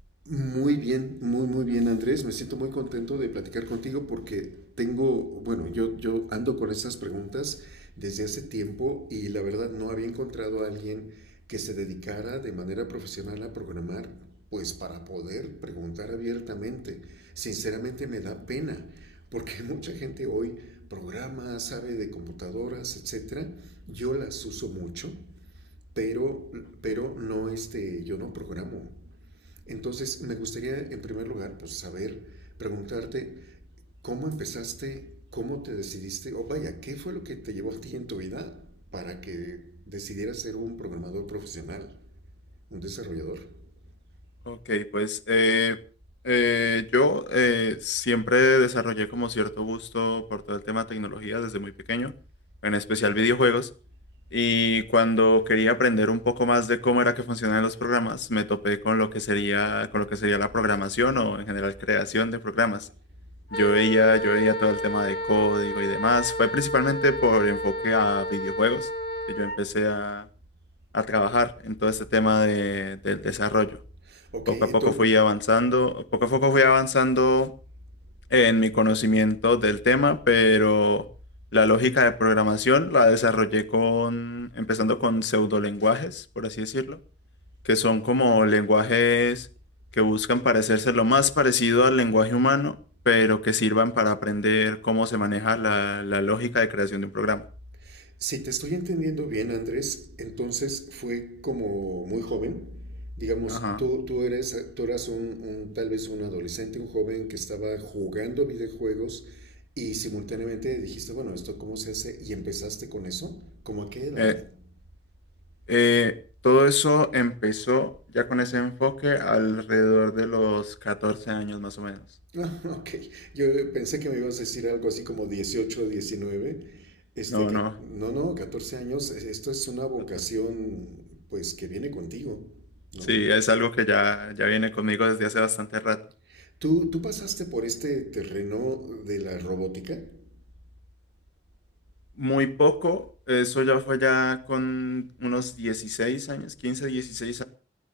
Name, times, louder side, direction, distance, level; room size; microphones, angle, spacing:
voice 1, 0.3-25.5 26.0-29.2 29.7-33.6 34.0-42.0 42.7-43.7 74.0-75.2 97.8-114.7 122.3-132.7 132.9-133.3 136.3-140.3, right 1 dB, 65° right, 1.8 m, -32 dB
voice 2, 44.5-45.8 46.2-52.1 52.6-53.7 54.3-62.9 63.5-68.9 69.4-70.2 70.9-73.7 74.5-77.5 78.3-81.0 81.5-87.0 87.6-89.5 90.0-92.8 93.0-97.4 103.5-103.8 114.2-114.3 115.7-116.1 116.4-122.0 127.3-127.7 133.1-136.0 142.2-147.4, left 2 dB, 80° left, 1.6 m, -23 dB
Wind instrument woodwind instrument, 63.5-69.6, equal, 60° left, 3.2 m, -31 dB
17.5 x 11.0 x 7.0 m
head